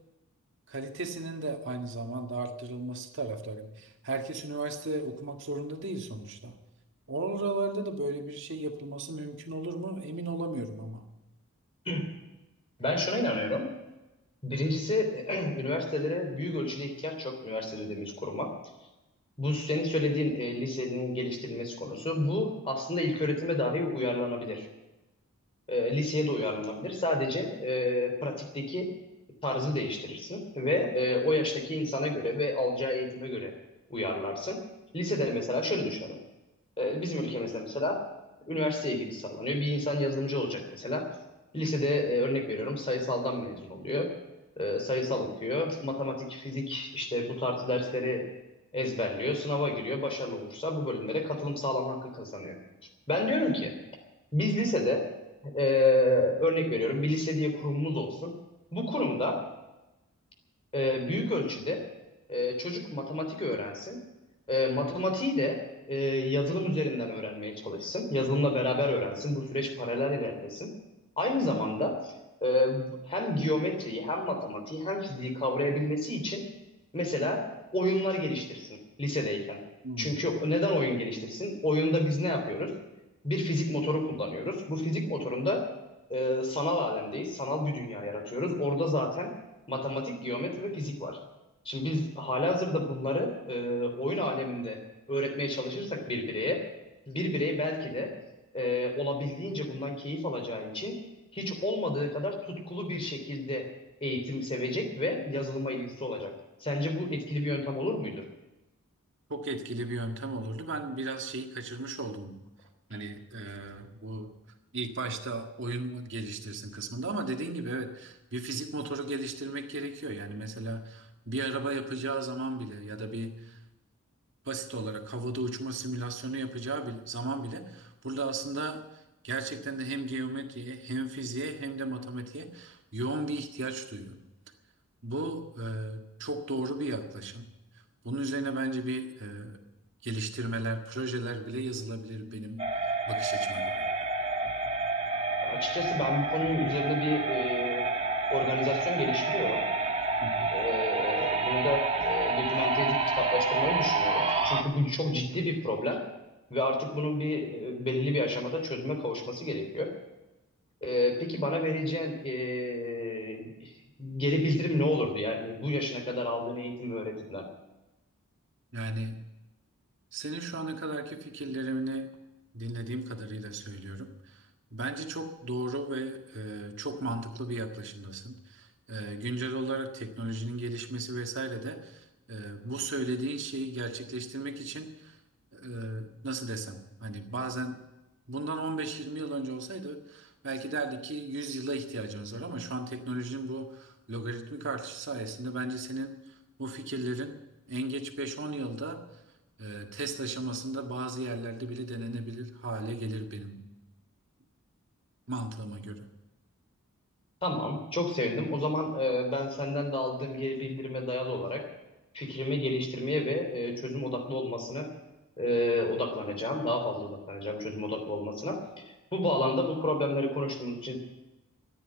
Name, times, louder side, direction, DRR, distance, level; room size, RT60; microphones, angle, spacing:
voice 1, 0.7-6.6 7.1-11.1 79.8-80.2 109.3-112.4 112.9-114.3 114.7-123.6 124.5-128.8 129.2-134.2 135.0-137.5 138.0-139.6 140.0-142.7 143.1-143.9 150.2-150.5 168.7-169.2 170.1-172.1 172.5-174.4 174.7-185.2 185.5-187.8 188.3-196.1 196.6-197.4 197.7-199.0 199.6-203.6 205.3-206.1, right 2 dB, 60° right, 4 dB, 1.8 m, -35 dB
voice 2, 12.8-13.7 14.4-18.5 19.4-24.7 25.7-28.9 29.4-33.5 33.9-34.6 34.9-36.2 36.8-38.0 38.5-41.1 41.5-44.1 44.6-48.3 48.7-52.5 53.1-53.7 54.3-55.0 55.4-58.3 58.7-59.4 60.7-61.8 62.3-64.0 64.5-65.6 65.9-70.7 71.2-72.1 72.4-76.4 76.9-79.6 80.0-82.7 83.2-85.6 86.1-89.3 89.7-91.2 91.6-94.8 95.1-96.6 97.1-98.1 98.5-101.0 101.3-103.7 104.0-106.3 106.6-108.2 145.4-147.8 148.3-149.6 150.5-156.0 156.5-159.9 160.8-163.7 164.0-167.5 207.4-211.6 212.1-214.9 215.4-221.0, left 1 dB, 25° left, 5 dB, 3.2 m, -30 dB
sound 1, 142.6-154.6, right 3 dB, 30° right, 1.5 m, -29 dB
14.0 x 10.0 x 8.8 m, 0.97 s
head